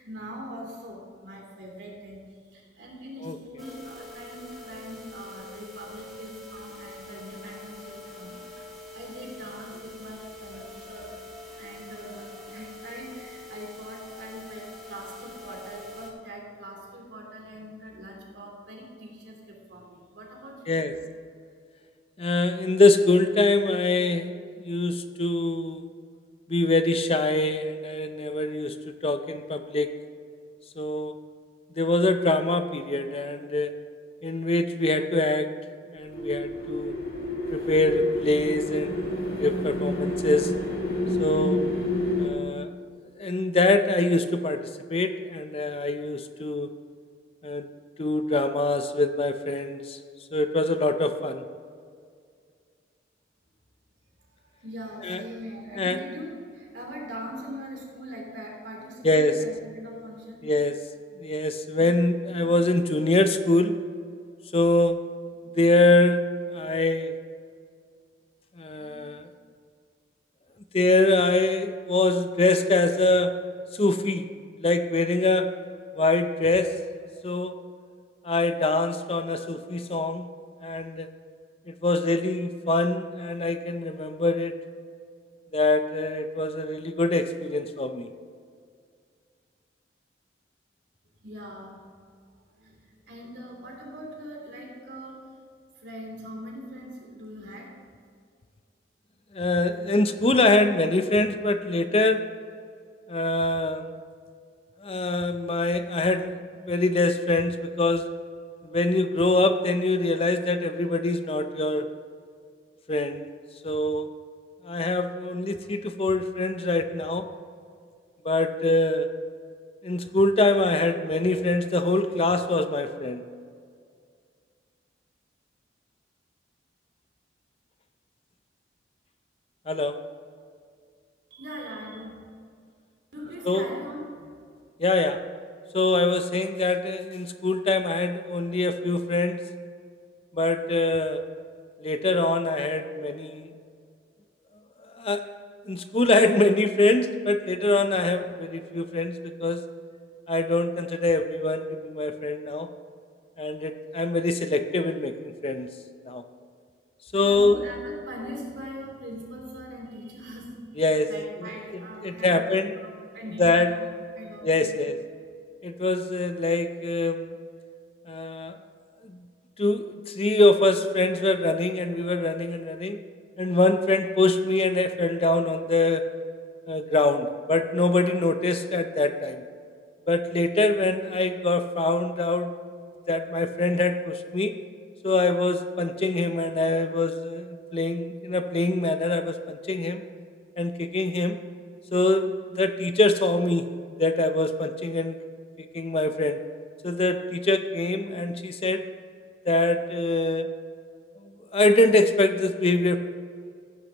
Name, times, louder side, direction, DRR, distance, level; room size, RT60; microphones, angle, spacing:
voice 1, 0.0-11.2 11.6-20.8 54.5-60.5 91.2-92.0 92.5-95.2 95.8-97.9 131.3-132.2 133.1-134.5 157.1-160.8 161.1-162.4 162.7-163.9 164.1-164.7, equal, 80° right, -2 dB, 3.2 m, -41 dB
sound 1, 3.6-16.1, left 2 dB, ahead, 1.7 m, -44 dB
voice 2, 22.2-24.3 24.6-25.9 26.5-29.9 30.8-31.1 31.8-33.7 34.2-35.5 35.9-37.0 37.5-40.5 41.2-41.6 42.2-42.7 43.2-44.6 44.9-46.7 47.4-47.7 48.0-50.0 50.3-51.4 55.0-55.2 55.8-56.0 59.0-59.3 60.4-60.8 61.2-63.8 64.5-65.0 65.6-66.2 66.5-67.1 68.6-69.2 70.7-73.3 73.8-74.3 74.6-75.5 75.9-76.7 77.2-77.5 78.2-80.3 80.6-81.1 81.8-84.5 85.5-88.1 99.3-102.2 103.1-103.9 104.8-106.4 106.7-108.0 108.6-111.9 112.9-113.3 113.6-114.1 114.7-117.2 118.2-119.1 119.8-123.2 129.7-130.0 133.5-133.6 134.8-135.2 135.7-139.4 140.3-141.2 141.8-143.5 144.9-145.2 145.7-149.6 150.3-152.7 153.4-155.7 156.0-156.2 157.1-157.6 160.8-161.1 162.0-162.7 163.4-163.7 164.4-165.0 165.6-167.3 168.1-168.6 169.6-173.0 173.4-176.0 176.7-179.4 180.1-182.5 183.1-184.5 185.0-190.0 190.6-191.4 191.9-193.7 194.0-195.1 195.7-196.4 196.8-198.8 199.5-200.5 201.5-203.0, left 2 dB, 30° left, 9 dB, 0.5 m, -24 dB
sound 2, 36.1-42.3, left 1 dB, 55° left, 2.3 m, -29 dB
15.5 x 10.5 x 3.0 m, 2.2 s
head